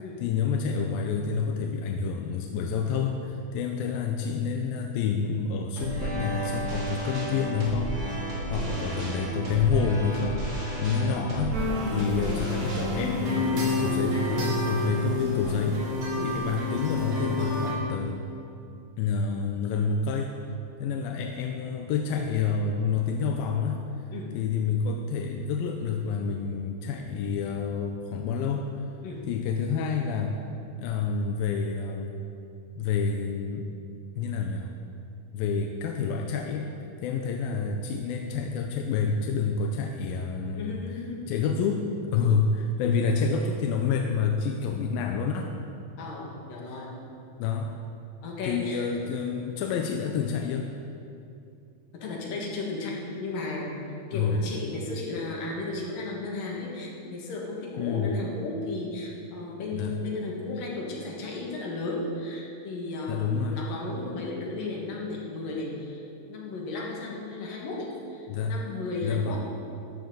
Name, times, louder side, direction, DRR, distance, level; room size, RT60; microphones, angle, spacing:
voice 1, 0.2-8.0 8.5-11.6 11.9-15.8 16.2-18.2 19.0-20.3 20.8-23.8 24.3-28.9 29.3-30.4 30.8-32.2 32.8-33.7 34.2-34.7 35.3-36.7 37.0-40.8 41.3-41.9 42.1-45.5 46.7-46.8 47.4-47.7 48.4-50.7 54.1-54.5 57.8-58.1 59.7-60.0 63.1-63.6 68.3-68.6 69.0-69.4, left 5 dB, 80° left, 3 dB, 2.3 m, -28 dB
sound 1, 5.8-14.9, right 1 dB, 30° right, 2.9 m, -33 dB
sound 2, 11.5-17.7, left 2 dB, 65° right, 4.2 m, -29 dB
voice 2, 40.5-41.2 46.0-47.0 48.2-48.9 51.9-53.8 54.1-69.4, left 3 dB, 65° left, -2 dB, 3.3 m, -34 dB
14.0 x 13.0 x 3.9 m, 2.6 s
omnidirectional pair, 4.5 m